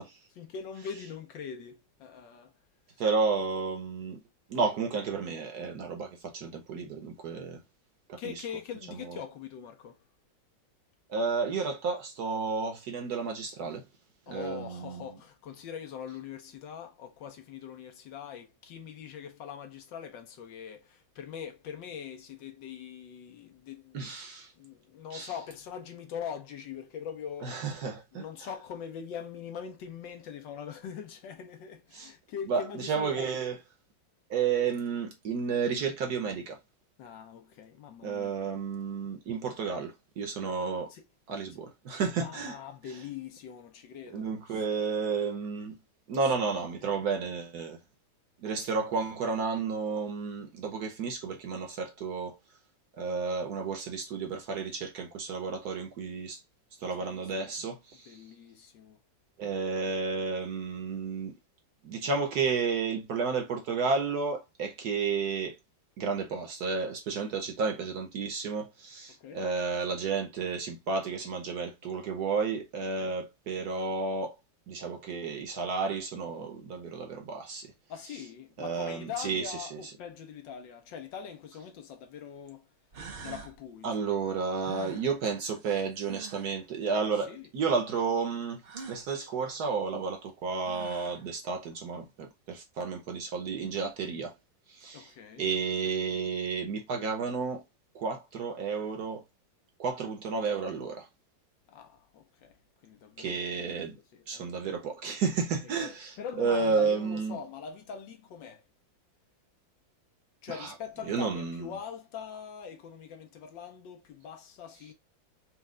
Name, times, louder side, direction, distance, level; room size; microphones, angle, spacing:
voice 1, 0.3-2.5 8.2-10.0 14.3-24.1 24.5-27.6 28.1-33.4 37.0-38.3 40.9-41.0 42.0-44.6 46.2-46.3 46.8-47.0 57.0-57.6 58.0-59.0 69.2-69.5 73.0-73.2 77.9-82.7 83.2-84.1 87.1-87.5 94.9-95.5 101.7-102.6 102.8-103.4 103.9-104.7 105.8-108.6 110.4-114.9, left 8 dB, 70° left, 1.4 m, -42 dB
voice 2, 3.0-4.2 4.5-7.6 8.1-8.3 8.9-9.2 11.1-13.8 14.3-15.0 23.9-24.5 25.1-25.3 27.4-28.2 31.9-32.1 32.5-33.6 34.3-36.6 38.0-40.9 41.3-42.5 44.1-45.8 46.1-47.8 48.4-52.3 53.0-56.4 56.8-58.2 59.4-61.3 61.8-65.6 66.0-74.3 74.7-77.7 78.6-79.6 83.8-88.6 88.9-94.3 94.7-95.1 95.4-97.6 97.9-99.2 99.8-101.1 103.2-104.0 104.3-107.4 110.6-110.7 111.0-111.7, right 5 dB, 60° right, 1.2 m, -32 dB
sound 1, 81.4-81.5 82.5-82.6 82.9-83.6 84.6-86.6 88.6-89.1 90.3-90.4 90.6-91.3, right 5 dB, 80° right, 0.5 m, -45 dB
4.4 x 2.3 x 3.6 m
omnidirectional pair, 2.1 m